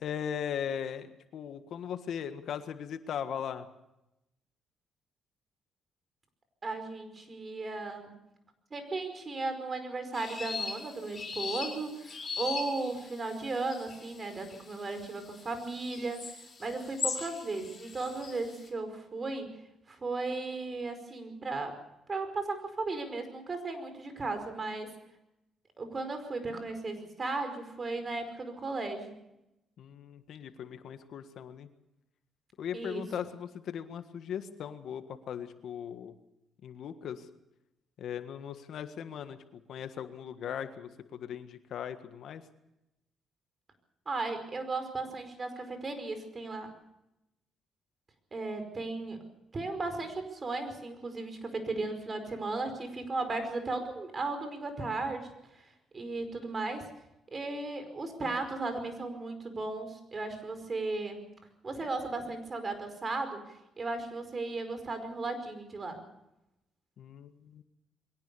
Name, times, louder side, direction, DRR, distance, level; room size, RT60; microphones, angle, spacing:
voice 1, 0.0-3.7 29.8-31.7 32.6-36.2 36.6-37.3 38.0-42.4 67.0-67.6, left 8 dB, 70° left, 9 dB, 1.6 m, -38 dB
voice 2, 6.6-8.1 8.7-16.3 16.6-19.5 19.9-21.8 22.1-24.9 25.8-29.1 32.7-33.0 44.0-46.7 48.3-49.2 49.5-55.7 55.9-56.9 57.3-61.2 61.6-66.0, right 3 dB, 35° right, 8 dB, 5.0 m, -36 dB
sound 1, 10.1-18.5, left 5 dB, 35° left, 4.8 m, -39 dB
22.5 x 18.0 x 7.0 m, 0.89 s
cardioid pair, 90°, 0 cm